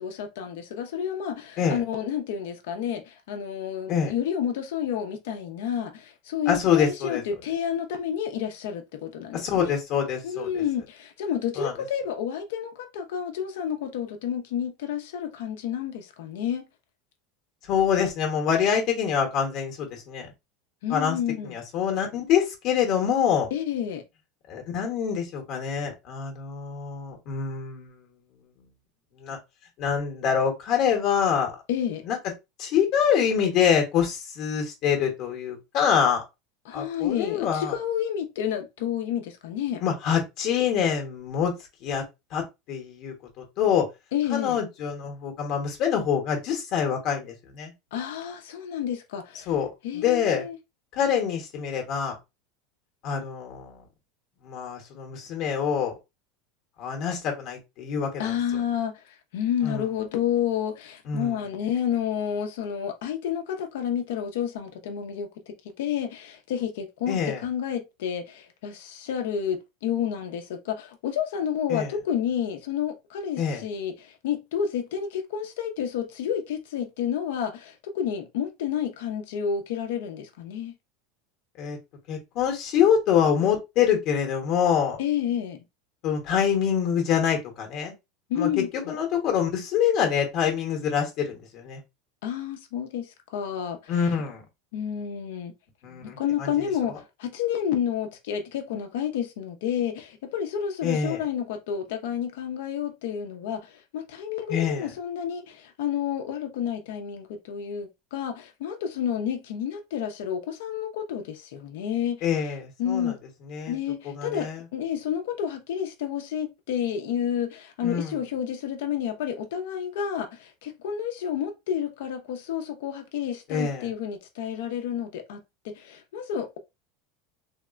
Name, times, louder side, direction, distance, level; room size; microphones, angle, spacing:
voice 1, 0.0-9.7 10.2-16.7 20.8-21.5 23.5-24.0 31.7-32.0 36.7-39.8 44.1-44.6 47.9-49.5 49.8-50.6 58.2-80.7 85.0-85.6 88.3-88.9 92.2-93.9 94.7-95.5 96.0-96.9 97.2-112.2 112.8-113.2 113.7-125.4 125.7-126.6, left 9 dB, 80° left, 0.7 m, -30 dB
voice 2, 6.5-7.2 9.3-10.6 11.6-11.7 17.7-20.3 20.9-21.2 21.4-23.5 24.5-28.0 29.2-29.4 29.8-31.5 32.1-32.2 32.6-36.2 36.7-37.7 39.8-41.5 41.8-42.0 42.3-42.4 42.7-43.9 44.3-47.7 49.5-50.5 50.9-52.1 53.0-53.7 54.4-55.9 56.8-58.3 59.6-59.9 61.1-61.4 67.1-67.4 71.7-71.9 73.4-73.6 81.6-81.8 82.1-85.0 86.0-87.9 88.4-91.8 93.9-94.4 95.8-96.7 100.8-101.2 104.5-104.9 112.2-113.1 113.5-113.8 114.0-114.6 117.8-118.1 123.5-123.9, left 8 dB, 40° left, 1.0 m, -25 dB
3.5 x 2.1 x 2.4 m
supercardioid pair, 170°, 0 cm